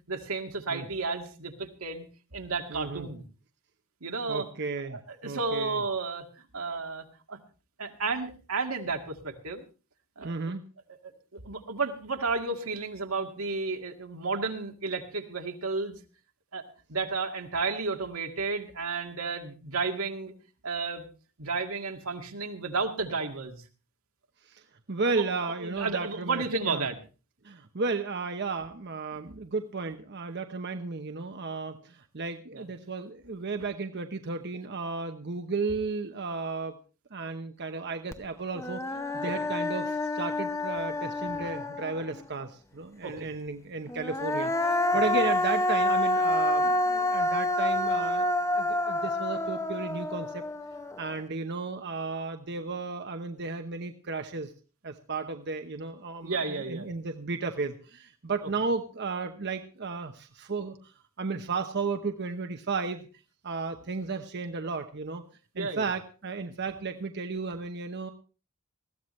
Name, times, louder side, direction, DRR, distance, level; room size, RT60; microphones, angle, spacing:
voice 1, 0.0-2.0 2.3-3.2 4.0-4.5 4.8-6.2 6.5-7.4 7.8-9.6 10.2-10.5 11.3-16.0 16.5-16.6 16.9-20.3 20.6-21.1 21.4-23.6 25.1-27.0 32.5-32.6 39.2-39.3 41.3-41.5 43.0-43.3 44.9-45.0 56.2-56.9 58.4-58.5 65.5-65.9, right 4 dB, 85° right, 4 dB, 2.1 m, -32 dB
voice 2, 2.7-3.1 4.3-5.8 10.2-10.6 24.5-24.6 24.9-26.8 27.4-36.8 37.1-50.5 51.0-54.5 54.8-63.1 63.4-65.2 65.6-68.1, right 4 dB, 55° right, 6 dB, 0.9 m, -34 dB
Human voice, 38.1-38.2 38.6-42.2 43.9-51.1, left 1 dB, 15° left, 0.8 m, -28 dB
20.5 x 14.5 x 3.2 m, 0.34 s
head